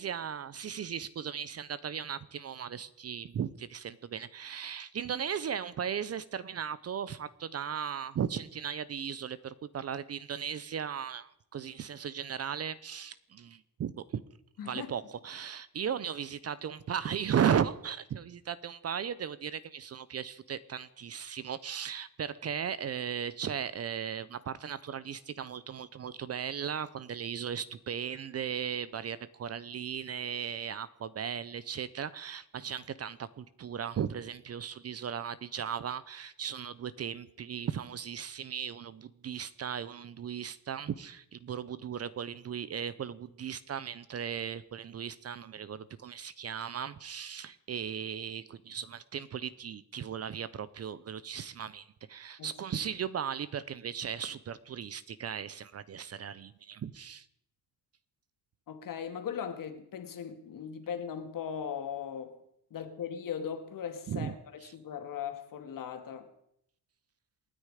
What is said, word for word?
Sì, sì, sì, scusami, sei andata via un attimo, ma adesso ti, ti risento bene. L'Indonesia è un paese sterminato, fatto da centinaia di isole, per cui parlare di Indonesia, così in senso generale, mh, boh, vale poco. Io ne ho visitate un paio, ne ho visitate un paio e devo dire che mi sono piaciute tantissimo, perché eh, c'è eh, una parte naturalistica molto molto molto bella, con delle isole stupende, barriere coralline, acqua bella, eccetera, ma c'è anche tanta cultura. Per esempio sull'isola di Giava ci sono due templi famosissimi, uno buddista e uno induista. Il Borobudur è quello, indui- è quello buddista, mentre quello induista non mi ricordo più come si chiama, e quindi insomma il tempo lì ti, ti vola via proprio velocissimamente. Sconsiglio Bali perché invece è super turistica e sembra di essere a Rimini. Ok, ma quello anche penso in- dipenda un po' dal periodo, oppure è sempre super affollata.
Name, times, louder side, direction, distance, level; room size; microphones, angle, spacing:
voice 1, 0.0-14.2 14.7-57.3 64.1-64.4 64.6-64.7, right 8 dB, 40° right, 0.7 m, -36 dB
voice 2, 14.6-14.9 52.4-52.5 58.7-62.4 62.7-66.3, left 8 dB, 55° left, 2.4 m, -38 dB
28.0 x 9.9 x 5.0 m
cardioid pair, 145°, 40 cm